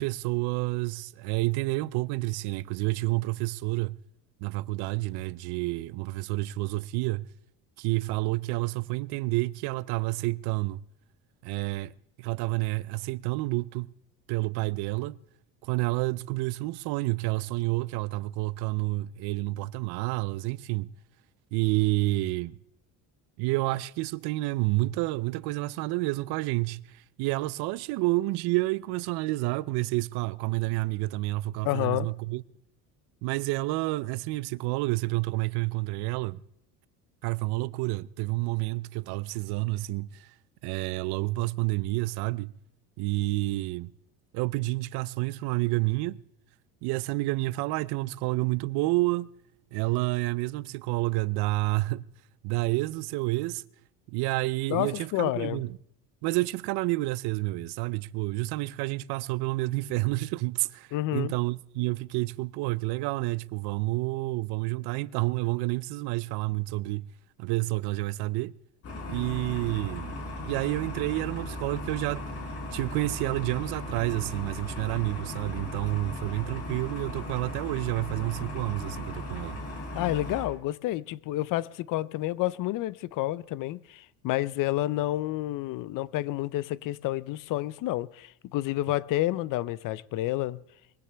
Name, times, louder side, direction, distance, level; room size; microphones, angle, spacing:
voice 1, 0.0-4.0 4.4-7.3 7.8-10.8 11.4-11.9 12.2-13.9 14.3-15.2 15.6-20.9 21.5-22.6 23.4-32.4 33.2-36.4 37.2-40.3 40.6-42.5 43.0-43.9 44.3-46.2 46.8-49.3 49.7-52.1 52.4-53.6 54.1-55.8 56.2-67.1 67.4-68.5 69.1-70.1 70.4-72.3 72.7-79.6, right 21 dB, 70° right, 0.6 m, -29 dB
voice 2, 31.6-32.1 54.7-55.6 60.9-61.3 79.9-90.6, left 16 dB, 55° left, 0.5 m, -29 dB
sound 1, 68.8-80.5, left 1 dB, 35° left, 3.8 m, -37 dB
22.0 x 16.5 x 3.4 m
cardioid pair, 145°, 40 cm